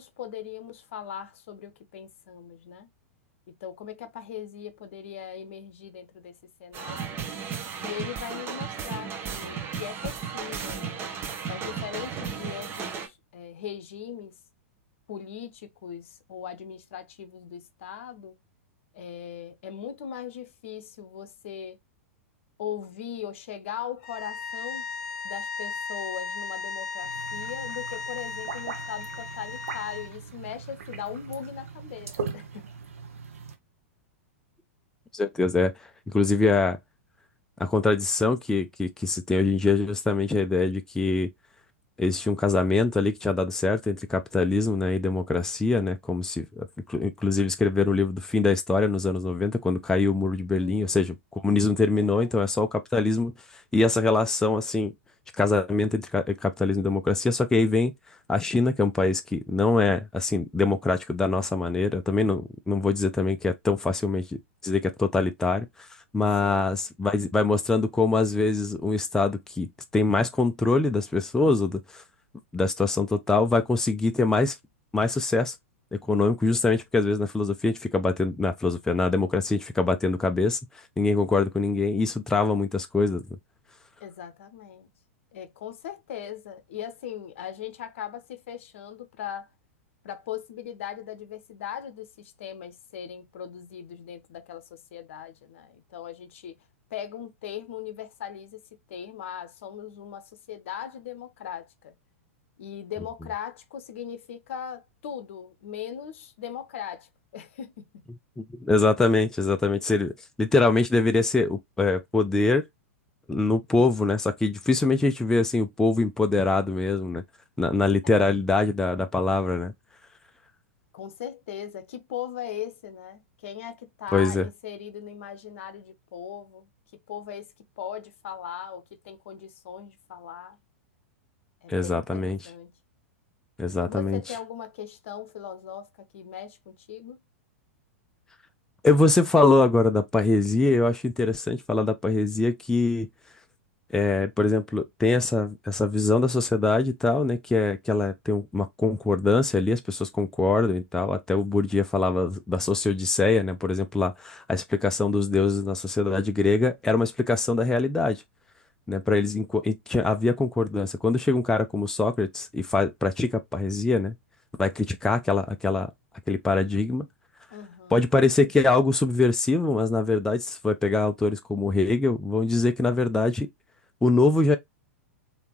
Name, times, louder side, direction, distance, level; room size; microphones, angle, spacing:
voice 1, 0.0-2.9 3.5-7.1 7.8-11.0 11.5-14.4 15.1-18.4 18.9-21.8 22.6-24.9 25.2-32.7 50.5-51.0 51.9-52.4 66.4-66.8 84.0-84.9 85.3-89.5 90.0-96.5 96.9-98.6 98.9-101.9 102.6-108.0 118.0-118.3 120.9-130.6 131.6-132.7 133.8-137.2 155.2-155.3 167.5-168.1, left 9 dB, 60° left, 0.7 m, -39 dB
mindflayer style beats, 6.7-13.1, right 6 dB, 30° right, 0.9 m, -35 dB
sound 1, 24.0-30.1, left 5 dB, 35° left, 1.0 m, -36 dB
sound 2, 27.0-33.5, right 5 dB, 70° right, 0.9 m, -39 dB
voice 2, 35.1-35.7 36.1-36.8 37.6-41.3 42.0-53.3 53.7-54.9 55.4-57.9 58.3-65.9 66.1-69.7 69.9-72.0 72.5-74.6 74.9-75.6 76.1-80.6 81.0-83.2 108.4-110.1 110.4-112.6 113.3-117.2 117.6-119.7 124.1-124.5 131.7-132.4 133.6-134.2 138.8-143.1 143.9-158.2 158.9-164.1 164.6-165.9 166.3-167.1 167.9-173.5 174.0-174.6, left 3 dB, 5° left, 0.4 m, -24 dB
3.3 x 2.8 x 2.9 m
figure-of-eight pair, 100°, 8 cm